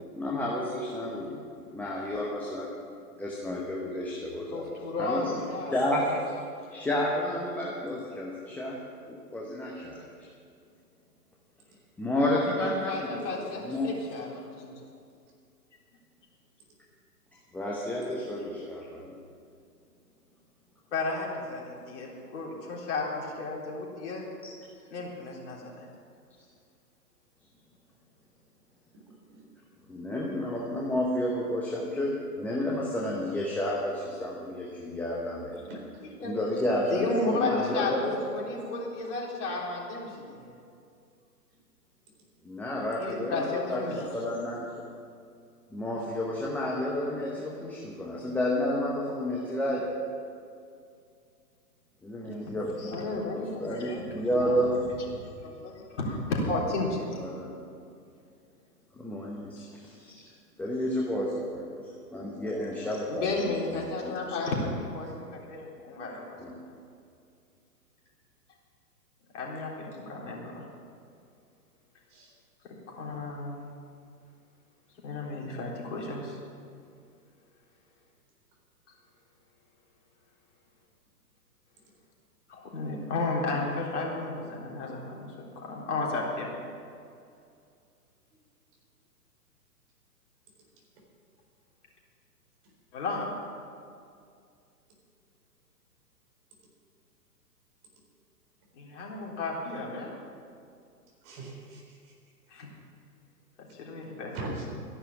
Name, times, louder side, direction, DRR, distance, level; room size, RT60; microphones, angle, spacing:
voice 1, 0.0-1.4 1.7-2.7 3.2-4.7 5.0-5.4 5.7-6.1 6.7-8.8 9.1-10.3 12.0-13.9 17.5-19.2 29.9-35.7 36.2-38.1 42.4-44.8 45.7-49.9 52.0-54.7 57.2-57.5 58.9-60.3 60.6-64.1 66.4-66.5, left 1 dB, 5° left, -3 dB, 0.8 m, -31 dB
voice 2, 4.5-5.8 6.1-6.2 12.5-14.8 20.9-24.2 24.9-25.9 36.2-36.3 36.9-37.9 38.3-40.6 43.0-44.1 52.8-54.8 55.2-57.2 59.6-59.7 63.1-66.4 69.3-70.6 72.9-73.6 75.0-76.4 82.5-86.5 92.9-93.3 98.7-100.1 102.5-102.7 103.6-104.3, left 3 dB, 45° left, -3 dB, 3.8 m, -33 dB
voice 3, 35.7-36.0 52.4-52.5 72.1-72.3 92.6-92.7 101.2-102.1 104.0-104.6, right 2 dB, 25° right, -1 dB, 4.0 m, -42 dB
14.0 x 11.0 x 7.1 m, 2.4 s
figure-of-eight pair, 125°, 48 cm